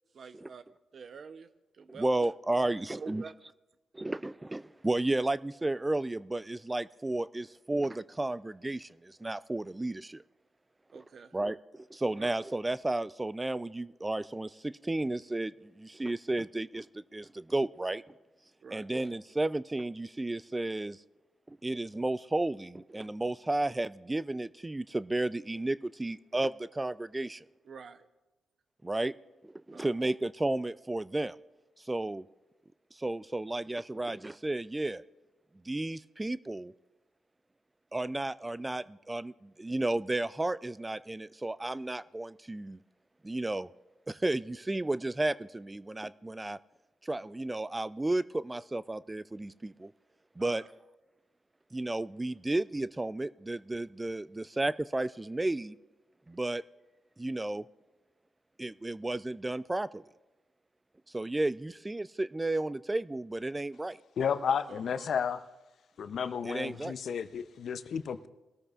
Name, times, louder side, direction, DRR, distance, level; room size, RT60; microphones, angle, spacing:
voice 1, 0.1-0.6 0.9-1.5 1.7-2.1 2.6-2.7 3.0-3.3 10.9-11.4 12.1-12.3 18.6-18.9 27.6-28.1 29.7-30.0 50.4-50.7 64.7-65.1, right 6 dB, 60° right, 12 dB, 0.7 m, -48 dB
voice 2, 2.0-3.2 3.9-10.2 11.3-18.0 18.7-21.0 21.5-27.4 28.8-29.1 29.4-31.4 31.8-32.3 32.9-35.0 35.6-36.7 37.9-42.8 43.2-43.7 44.1-46.6 47.0-49.9 50.4-50.6 51.7-55.8 56.3-56.6 57.2-57.7 58.6-60.0 61.1-64.0 66.4-67.0, right 2 dB, 20° right, 17 dB, 0.3 m, -33 dB
voice 3, 64.2-65.4 66.0-68.3, left 7 dB, 65° left, 12 dB, 0.6 m, -32 dB
21.0 x 13.0 x 2.4 m, 1.1 s
supercardioid pair, 55°, 0 cm